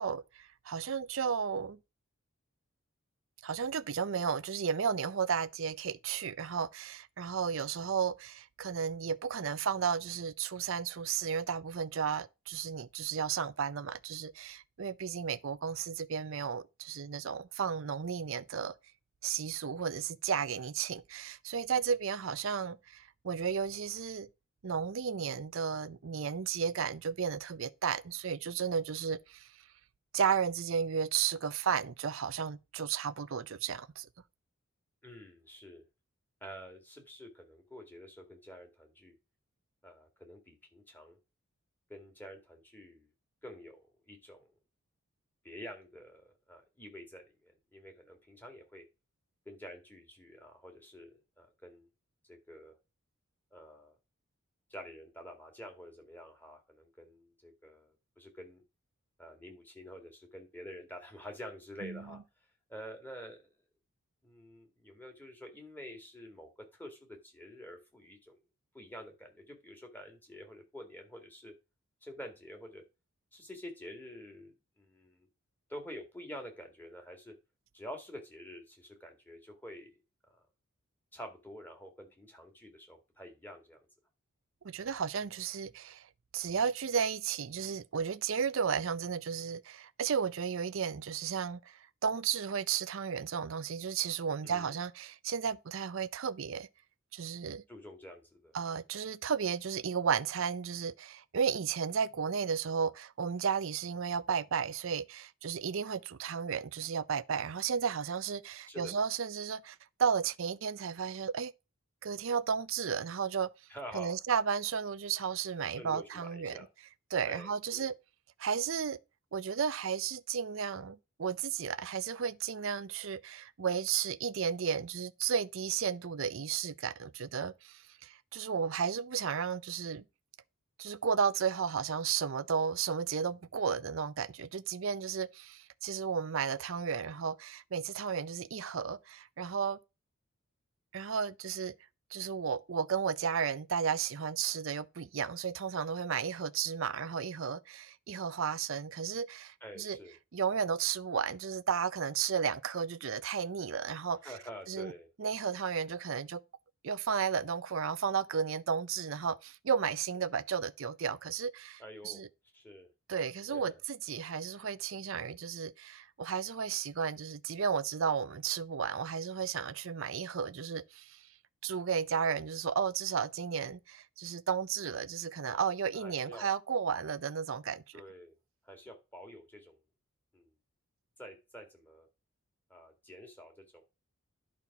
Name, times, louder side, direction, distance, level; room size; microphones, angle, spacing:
voice 1, 0.0-1.8 3.4-18.7 19.2-24.3 24.6-29.5 30.1-34.1 61.8-62.0 84.6-86.1 86.3-96.7 97.1-97.6 98.5-111.5 112.0-113.5 113.9-116.7 117.1-118.0 118.4-119.0 119.3-130.0 130.8-139.8 140.9-141.7 142.1-150.0 150.3-154.3 154.7-154.9 155.2-156.4 156.8-162.3 163.1-171.2 171.6-178.0, right 7 dB, 60° right, 0.5 m, -33 dB
voice 2, 35.0-35.8 36.4-39.1 39.8-41.2 41.9-43.1 43.4-44.5 45.4-48.9 49.5-51.9 52.3-52.8 53.5-54.0 54.7-58.6 59.2-62.2 62.7-63.5 64.2-68.4 68.7-71.5 72.0-72.8 73.3-75.3 75.7-77.3 77.7-80.0 80.3-80.4 81.1-83.9 94.4-94.8 97.7-98.6 108.7-108.9 113.7-114.2 115.8-116.7 117.2-117.9 149.6-150.1 154.2-155.1 161.8-162.2 162.5-162.9 163.5-163.7 175.9-176.5 177.9-178.3 178.6-179.8 180.3-180.5 181.2-182.1 182.7-183.8, equal, 10° left, 1.9 m, -48 dB
11.0 x 4.3 x 5.9 m
head